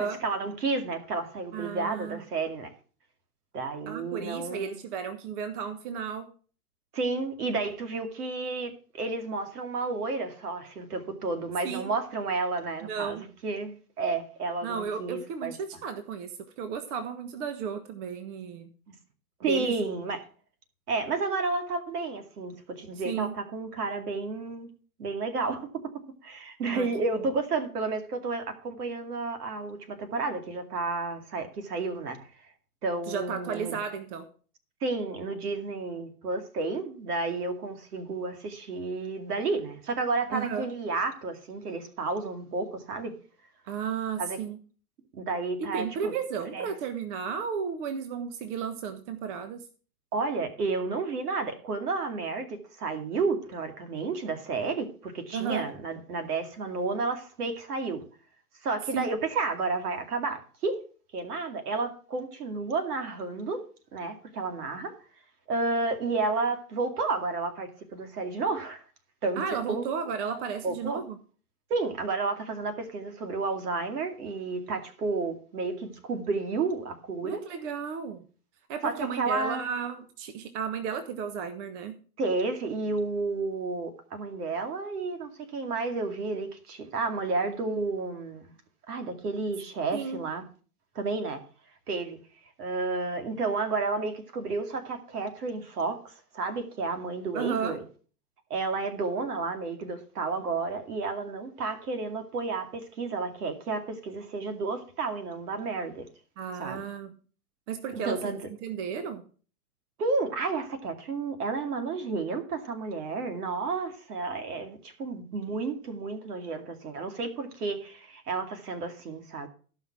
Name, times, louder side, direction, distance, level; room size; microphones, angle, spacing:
voice 1, 0.0-2.7 3.5-4.8 6.9-15.5 18.9-19.0 19.4-20.2 20.9-24.7 25.0-25.9 26.2-32.3 32.8-33.8 34.8-43.1 44.2-44.4 45.1-46.1 46.5-46.7 50.1-58.0 58.6-60.8 61.1-63.6 63.9-64.9 65.5-68.8 69.2-69.4 69.7-69.9 70.6-71.0 71.7-77.4 78.8-79.7 82.2-88.5 88.9-90.4 90.9-91.4 91.9-92.2 92.6-97.8 98.5-106.1 106.6-106.8 108.0-108.4 110.0-119.5, right 3 dB, 80° right, 2.4 m, -31 dB
voice 2, 1.5-2.2 3.9-6.3 11.6-11.9 12.8-13.3 14.6-18.7 19.4-19.8 23.0-23.4 26.7-27.2 33.1-34.3 40.3-40.7 43.7-44.6 45.7-49.7 55.3-55.7 58.9-59.1 69.3-71.2 77.2-78.3 78.7-82.0 89.9-90.2 97.3-97.8 106.4-107.2 107.7-108.3 108.6-109.3, right 6 dB, 50° right, 1.3 m, -34 dB
14.0 x 5.7 x 5.9 m
hypercardioid pair, 115°, 45 cm